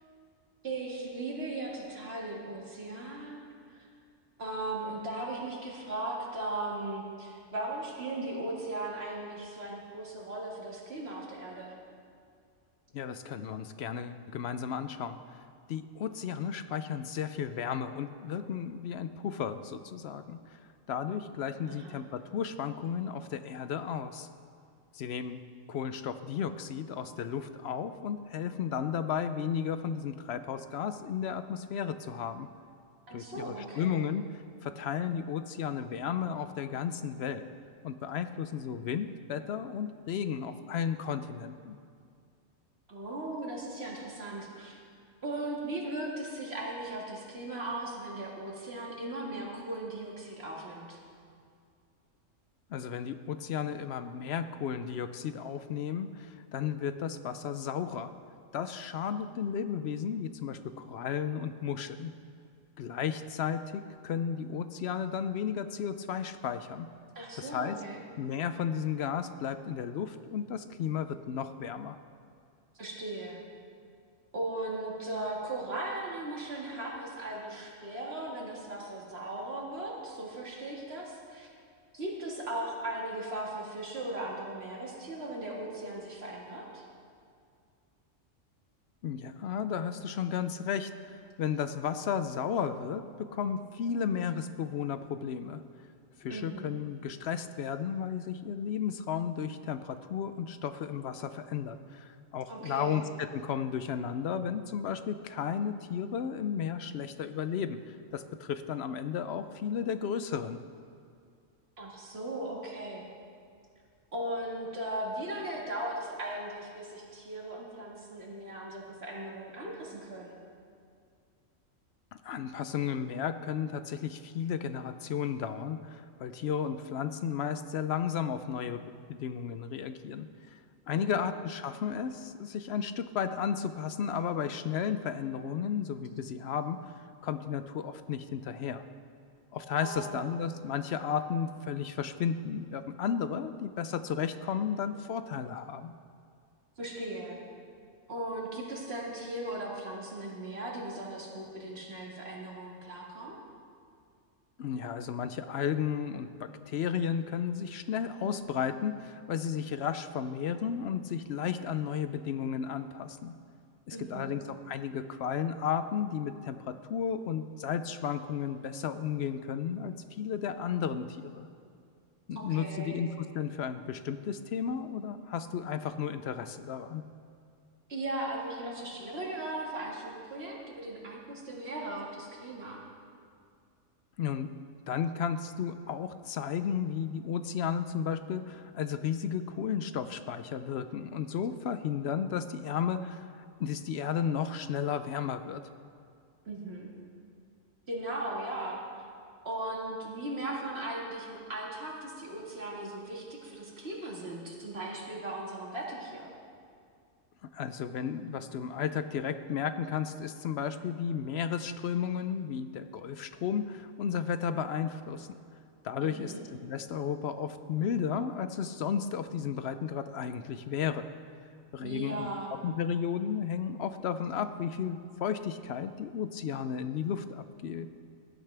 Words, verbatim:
Ich liebe ja total den Ozean. Ähm, und da habe ich mich gefragt, ähm, warum spielen die Ozeane eigentlich so eine große Rolle für das Klima auf der Erde? Ja, das können wir uns gerne gemeinsam anschauen. Die Ozeane speichern sehr viel Wärme und wirken wie ein Puffer sozusagen. Dadurch gleichen sie Aha. Temperaturschwankungen auf der Erde aus. Sie nehmen Kohlenstoffdioxid aus der Luft auf und helfen dann dabei, weniger von diesem Treibhausgas in der Atmosphäre zu haben. Ach Durch so, ihre okay. Strömungen verteilen die Ozeane Wärme auf der ganzen Welt und beeinflussen so Wind, Wetter und Regen auf allen Kontinenten. Oh, das ist ja interessant. Und wie wirkt es sich eigentlich auf das Klima aus, wenn der Ozean immer mehr Kohlendioxid aufnimmt? Also wenn die Ozeane immer mehr Kohlendioxid aufnehmen, dann wird das Wasser saurer. Das schadet den Lebewesen, wie zum Beispiel Korallen und Muscheln. Gleichzeitig können die Ozeane dann weniger C O zwei speichern. Ach Das so, heißt, okay. mehr von diesem Gas bleibt in der Luft und das Klima wird noch wärmer. Verstehe. Und äh, Korallen und Muscheln haben es also schwerer, wenn das Wasser saurer wird, so verstehe ich das. Gibt es auch eine Gefahr für Fische oder andere Meerestiere, wenn der Ozean sich verändert? Ja, da hast du schon ganz recht. Wenn das Wasser sauer wird, bekommen viele Meeresbewohner Probleme. Fische Mhm. können gestresst werden, weil sich ihr Lebensraum durch Temperatur und Stoffe im Wasser verändert. Auch Okay. Nahrungsketten kommen durcheinander, wenn zum Beispiel kleine Tiere im Meer schlechter überleben. Das betrifft dann am Ende auch viele der größeren. Ach so, okay. Und äh, wie lange dauert es eigentlich, bis sich Tiere und Pflanzen im Meer an solche Veränderungen anpassen können? Anpassungen im Meer können tatsächlich viele Generationen dauern, weil Tiere und Pflanzen meist sehr langsam auf neue Bedingungen reagieren. Einige Arten schaffen es, sich ein Stück weit anzupassen, aber bei schnellen Veränderungen, so wie wir sie haben, kommt die Natur oft nicht hinterher. Oft heißt das dann, Ah, dass manche Arten völlig verschwinden, während andere, die besser zurechtkommen, dann Vorteile haben. verstehe. Und gibt es denn Tiere oder Pflanzen im Meer, die besonders gut mit den schnellen Veränderungen klarkommen? Ja, also manche Algen und Bakterien können sich schnell ausbreiten, weil sie sich rasch vermehren und sich leicht an neue Bedingungen anpassen. Es gibt allerdings auch Mhm. einige Quallenarten, die mit Temperatur- und Salzschwankungen besser umgehen können als viele der anderen Tiere. N- Nutzt du die Infos Okay. denn für ein bestimmtes Thema oder hast du einfach nur Interesse daran? Ja, also ich recherchiere gerade für ein Schulprojekt über den Einfluss der Meere auf das Klima. Nun, dann kannst du auch zeigen, wie die Ozeane zum Beispiel als riesige Kohlenstoffspeicher wirken und so verhindern, dass die, Ärme, dass die Erde noch schneller wärmer wird. Mhm. Genau, ja. Und wie merkt man eigentlich im Alltag, dass die Ozeane so wichtig für das Klima sind? Zum Beispiel bei unserem Wetter hier. Also wenn, was du im Alltag direkt merken kannst, ist zum Beispiel, wie Meeresströmungen wie der Golfstrom unser Wetter beeinflussen. Dadurch ist es in Mhm. Westeuropa oft milder, als es sonst auf diesem Breitengrad eigentlich wäre. Regen- und Ja, Trockenperioden hängen oft davon ab, wie viel Feuchtigkeit die Ozeane in die Luft abgeben.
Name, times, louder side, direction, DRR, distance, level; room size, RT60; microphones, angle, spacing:
voice 1, 0.6-3.9 4.4-11.7 21.6-22.0 33.1-33.9 42.9-44.8 45.2-51.0 67.2-68.0 72.7-73.4 74.3-81.5 81.9-86.9 96.3-96.7 102.5-103.0 111.8-113.0 114.1-120.4 130.9-131.3 139.8-140.3 146.8-147.4 148.1-153.4 163.9-164.4 172.4-173.1 177.9-182.8 196.5-196.9 197.9-198.8 199.4-206.3 216.0-216.4 221.8-222.5, right 1 dB, 50° right, -2 dB, 2.2 m, -38 dB
voice 2, 12.9-15.4 15.7-20.6 20.9-24.3 24.9-25.4 25.7-32.5 33.1-34.3 34.6-37.5 37.8-41.8 52.7-58.1 58.5-62.1 62.8-66.9 67.4-67.8 68.2-72.0 89.0-95.6 96.2-110.6 122.1-128.8 129.1-130.6 130.9-138.8 139.5-145.9 154.6-163.3 163.9-171.5 172.3-177.0 184.2-184.5 184.9-195.6 207.5-215.3 215.8-216.3 216.6-221.1 221.7-222.3 222.6-227.9, left 8 dB, 65° left, 11 dB, 0.7 m, -33 dB
16.5 x 12.0 x 3.4 m, 2.3 s
omnidirectional pair, 1.4 m